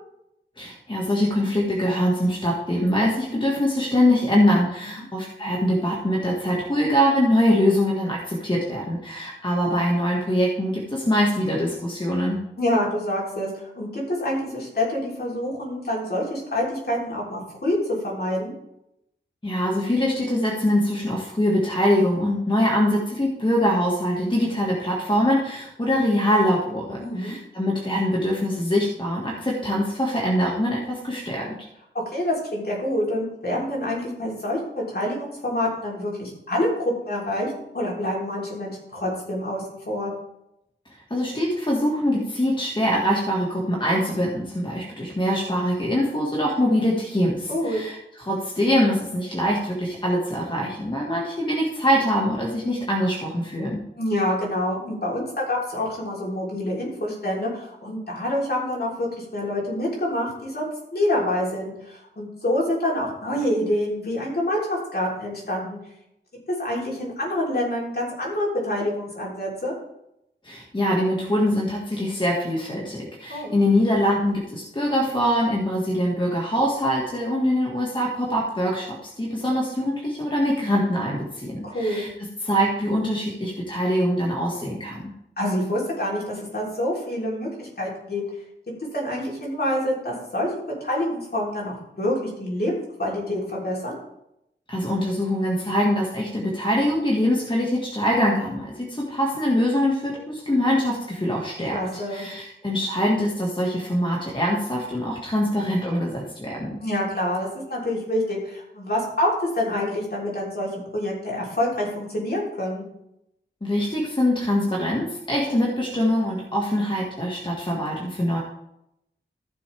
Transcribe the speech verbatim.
Ja, solche Konflikte gehören zum Stadtleben, weil sich Bedürfnisse ständig ändern. Oft werden Debatten mit der Zeit ruhiger, wenn neue Lösungen dann akzeptiert werden. Aber bei neuen Projekten gibt es meist wieder Diskussionen. Ja, du sagst es. Und gibt es eigentlich so Städte, die versuchen, dann solche Streitigkeiten auch mal früh zu vermeiden? Ja, also viele Städte setzen inzwischen auf frühe Beteiligung und neue Ansätze wie Bürgerhaushalte, digitale Plattformen oder Reallabore. Mhm. Damit werden Bedürfnisse sichtbar und Akzeptanz für Veränderungen etwas gestärkt. Okay, das klingt ja gut. Und werden denn eigentlich bei solchen Beteiligungsformaten dann wirklich alle Gruppen erreicht oder bleiben manche Menschen trotzdem außen vor? Also Städte versuchen gezielt schwer erreichbare Gruppen einzubinden, zum Beispiel durch mehrsprachige Infos oder auch mobile Teams. Gut. Trotzdem ist es nicht leicht, wirklich alle zu erreichen, weil manche wenig Zeit haben oder sich nicht angesprochen fühlen. Ja, genau. Und bei uns, da gab es auch schon mal so mobile Infostände und dadurch haben dann auch wirklich mehr Leute mitgemacht, die sonst nie dabei sind. Und so sind dann auch neue Ideen wie ein Gemeinschaftsgarten entstanden. Gibt es eigentlich in anderen Ländern ganz andere Beteiligungsansätze? Ja, die Methoden sind tatsächlich sehr vielfältig. Oh, In den Niederlanden gibt es Bürgerforen, in Brasilien Bürgerhaushalte und in den U S A Pop-up-Workshops, die besonders Jugendliche oder Migranten einbeziehen. cool. Das zeigt, wie unterschiedlich Beteiligung dann aussehen kann. Also ich wusste gar nicht, dass es da so viele Möglichkeiten gibt. Gibt es denn eigentlich Hinweise, dass solche Beteiligungsformen dann auch wirklich die Lebensqualität verbessern? Also Untersuchungen zeigen, dass echte Beteiligung die Lebensqualität steigern kann, weil sie zu passenden Lösungen führt und das Gemeinschaftsgefühl auch stärkt. Klasse. Entscheidend ist, dass solche Formate ernsthaft und auch transparent umgesetzt werden. Ja klar, das ist natürlich wichtig. Und was braucht es denn eigentlich, damit dann solche Projekte erfolgreich funktionieren können? Wichtig sind Transparenz, echte Mitbestimmung und Offenheit der Stadtverwaltung für neue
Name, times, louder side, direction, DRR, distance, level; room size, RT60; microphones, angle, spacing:
voice 1, 0.6-12.4 19.4-31.5 40.9-53.8 70.4-82.1 82.4-85.0 94.7-106.8 113.6-118.4, equal, 25° left, -3 dB, 1.9 m, -23 dB
voice 2, 12.6-18.5 27.0-27.3 32.1-40.1 47.5-47.8 54.0-65.8 66.6-69.7 73.3-73.5 81.6-82.1 85.4-88.2 88.9-90.5 90.8-94.0 101.7-102.3 106.8-112.8, left 1 dB, 55° left, -4 dB, 3.8 m, -27 dB
15.0 x 6.9 x 3.5 m, 0.82 s
wide cardioid pair, 90°, 20 cm